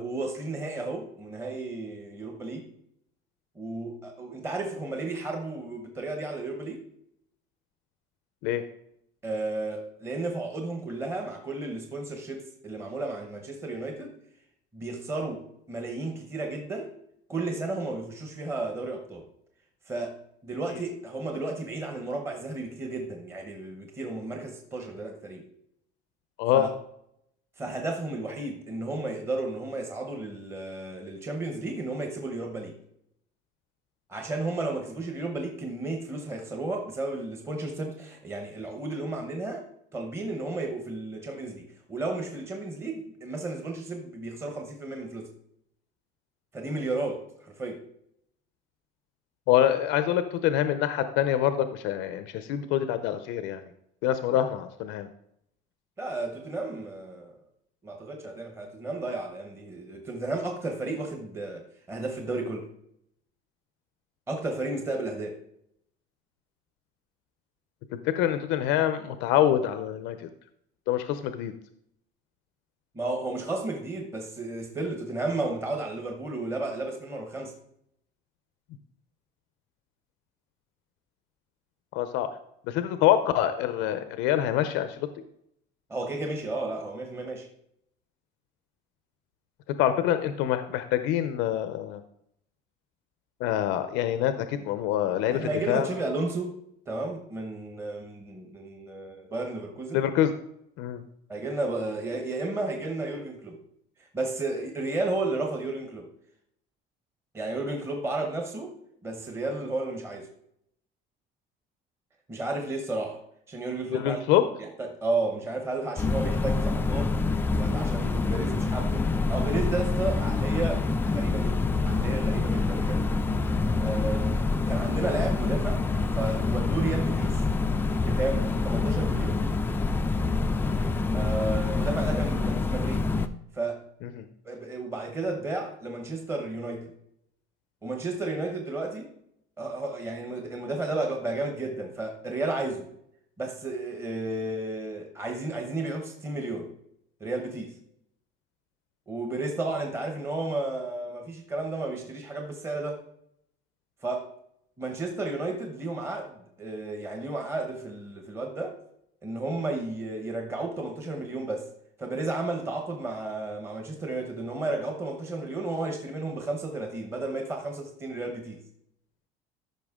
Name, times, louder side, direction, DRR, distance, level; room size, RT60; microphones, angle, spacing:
voice 1, 0.0-2.7 3.5-6.8 9.2-14.1 14.7-16.9 17.3-19.3 19.9-20.2 20.4-25.4 26.5-26.7 27.6-32.7 34.1-39.6 39.9-45.3 46.5-47.8 56.0-57.3 57.8-62.7 64.3-65.4 72.9-77.5 85.9-87.5 95.3-96.6 96.9-100.0 101.3-103.6 104.0-106.1 107.3-108.8 109.0-110.3 112.3-113.2 113.5-114.2 114.6-117.1 117.6-123.1 123.8-124.3 124.7-125.8 126.1-127.4 128.0-129.4 131.1-133.1 133.5-133.8 134.4-136.9 137.8-139.1 139.6-142.9 143.4-146.7 147.2-147.8 149.1-153.0 154.0-154.3 154.8-158.8 159.2-161.7 162.0-168.6, right 2 dB, 15° right, 3 dB, 0.9 m, -33 dB
voice 2, 49.5-53.7 54.0-55.1 68.0-70.3 70.9-71.5 81.9-82.3 82.7-85.0 89.8-92.0 93.4-95.9 99.9-100.3 100.8-101.0 113.9-114.4 134.2-134.3, left 11 dB, 90° left, 10 dB, 0.7 m, -25 dB
sound 1, 116.0-133.3, left 3 dB, 10° left, 0.3 m, -26 dB
13.5 x 5.8 x 3.6 m, 0.74 s
cardioid pair, 180°, 18 cm